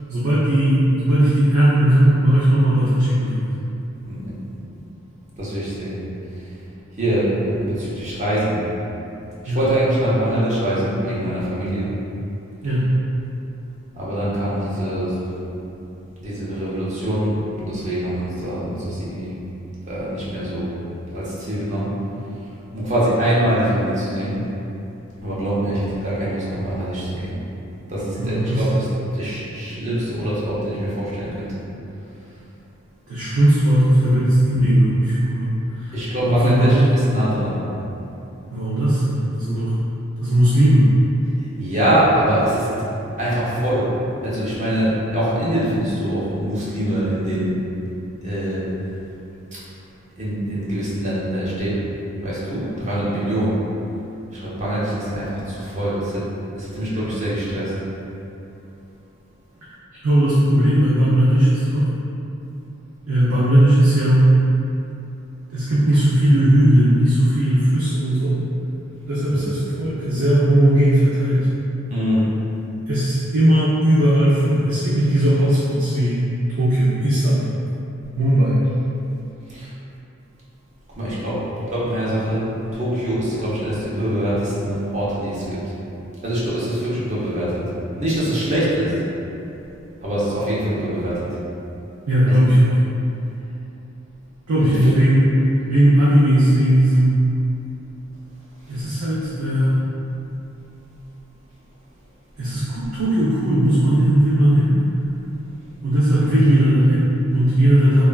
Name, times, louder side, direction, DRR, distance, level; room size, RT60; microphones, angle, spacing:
voice 1, 0.1-3.5 9.5-9.6 12.6-12.9 28.1-28.6 33.1-35.9 36.2-36.8 38.5-39.7 40.2-40.9 60.0-61.9 63.1-64.3 65.5-68.4 69.1-71.5 72.9-76.2 76.6-77.6 78.2-78.6 92.1-92.7 94.5-95.3 95.7-97.2 98.7-99.8 102.4-104.7 105.8-108.0, right 1 dB, 75° right, -10 dB, 0.5 m, -17 dB
voice 2, 4.0-4.4 5.4-6.0 7.0-8.6 9.4-12.0 13.9-15.5 16.2-19.4 19.9-22.0 22.7-24.5 25.2-27.4 27.9-31.6 35.9-37.6 41.6-42.7 43.2-43.9 44.2-47.6 48.2-48.7 49.5-49.6 50.2-51.9 52.2-53.6 54.3-57.8 69.3-69.6 71.9-72.3 79.5-79.7 81.0-85.7 86.2-87.7 88.0-89.0 90.0-91.3 92.3-92.5 94.6-95.1 106.2-106.5 107.3-107.4, right 1 dB, 35° right, -8 dB, 0.7 m, -24 dB
3.2 x 2.3 x 2.2 m, 2.8 s
head